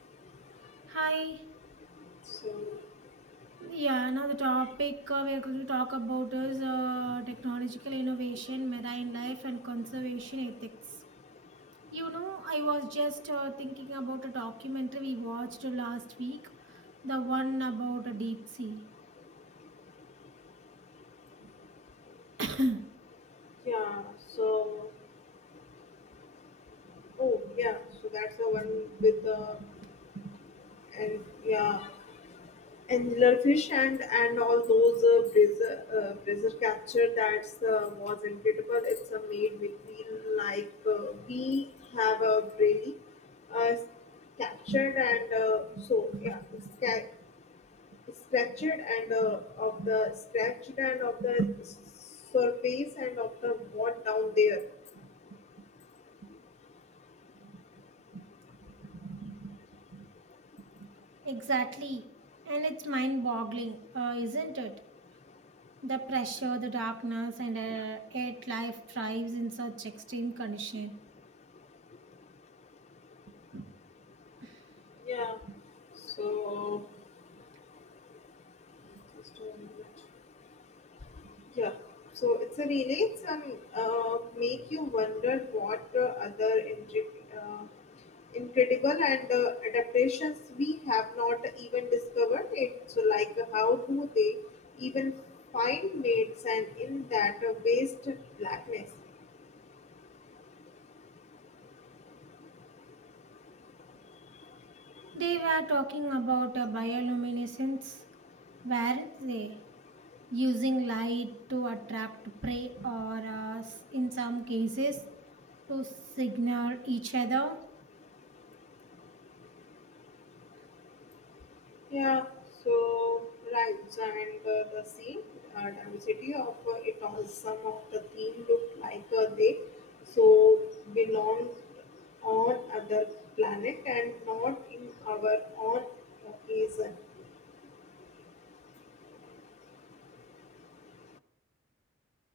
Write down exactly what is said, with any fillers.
Hi. So, Yeah, now the topic uh, we are going to talk about is uh, technological innovation, marine life, and conservation ethics. You know, I was just uh, thinking about a documentary we watched last week, the one about a deep sea. yeah, so, oh, yeah, so that's the one with the, and yeah, angular fish and and all those uh, brazier, uh, brazier capture that's uh, was incredible. It's uh, made me feel like uh, we have a really uh, captured and uh, so, yeah, sca- scratched and uh, of the scratched and of the surface and of the what down there. Exactly. And it's mind boggling, uh, isn't it? The pressure, the darkness, and uh, yet life thrives in such extreme condition. Yeah. So, just a minute. Yeah. So it's a really it's um uh, make you wonder what uh, other intri- uh, incredible and uh, adaptations we have not even discovered it. So like uh, how do they even find mates and in that uh, waste blackness? They were talking about uh, bioluminescence, weren't they? Using light to attract prey or, uh, s- in some cases, to signal each other. Yeah, so right, so, and uh, the scene, uh, diversity of uh, it all, some of the theme look like uh, they so belong on other planet and not in our own occasion.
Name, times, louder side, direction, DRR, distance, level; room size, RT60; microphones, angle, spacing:
voice 1, 0.9-1.4 3.6-10.5 11.9-16.4 17.0-18.8 22.4-22.8 28.5-28.8 30.1-30.3 44.7-44.8 46.5-46.6 49.8-49.9 51.4-51.5 58.1-58.2 59.0-59.6 59.9-60.1 61.2-62.0 62.5-64.7 65.8-70.9 73.5-73.6 74.4-74.5 105.1-108.0 108.6-109.5 110.3-112.1 112.4-113.7 113.9-115.0 115.7-115.9 116.2-117.6, right 2 dB, 80° right, 5 dB, 1.0 m, -32 dB
voice 2, 23.7-24.0 24.4-24.9 27.2-27.8 28.1-29.6 31.0-31.8 32.9-39.7 40.1-41.6 41.9-42.8 43.5-43.8 44.4-45.6 45.9-46.4 46.8-47.0 48.3-51.4 52.3-54.6 75.1-75.4 76.2-76.8 81.6-81.7 82.2-87.0 87.3-87.6 88.3-91.9 92.2-92.7 93.0-94.3 94.8-95.1 95.5-98.2 98.4-98.8 121.9-122.2 122.7-123.2 123.5-124.8 125.6-126.0 126.2-129.5 130.2-130.6 130.9-131.5 132.2-133.0 133.4-135.8 136.5-136.9, left 4 dB, 35° left, 10 dB, 0.4 m, -28 dB
20.5 x 13.5 x 2.5 m, 0.77 s
head